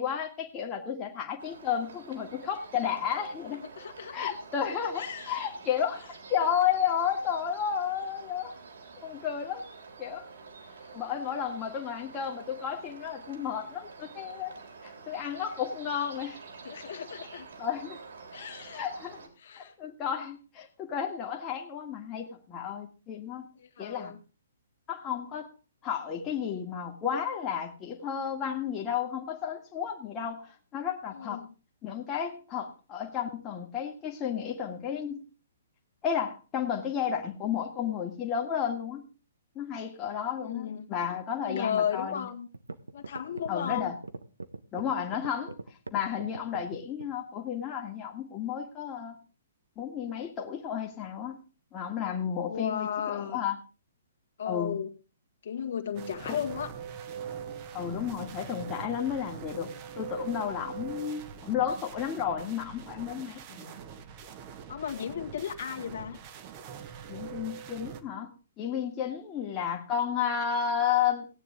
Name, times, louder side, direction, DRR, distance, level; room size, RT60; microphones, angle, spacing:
voice 1, 0.0-3.6 4.1-8.5 9.0-9.6 10.0-10.3 10.9-14.5 14.8-16.4 17.6-18.0 18.7-19.2 19.6-23.5 23.8-24.2 24.9-25.5 25.8-31.4 31.8-35.2 36.0-39.1 39.6-42.3 43.5-44.0 44.7-45.6 45.9-49.2 49.8-51.4 51.7-53.6 54.4-54.8 56.3-56.4 57.7-63.7 67.1-68.3 68.6-71.3, left 8 dB, 20° left, 1 dB, 1.9 m, -32 dB
sound 1, 1.4-19.3, right 4 dB, 60° right, 3.4 m, -48 dB
voice 2, 3.4-4.3 4.9-5.4 10.7-10.9 16.6-17.5 18.3-18.9 19.4-19.7 23.6-24.2 31.1-31.5 40.3-40.9 41.4-42.5 42.9-43.9 52.5-53.4 54.4-54.9 55.4-56.7 64.7-66.2, left 8 dB, 55° left, 3 dB, 2.0 m, -35 dB
sound 2, 42.1-42.2 42.5-47.2, right 3 dB, 80° right, 0.9 m, -41 dB
sound 3, 55.9-68.0, right 7 dB, 35° right, 1.4 m, -43 dB
17.0 x 9.6 x 3.7 m, 0.35 s
figure-of-eight pair, 120°, 0 cm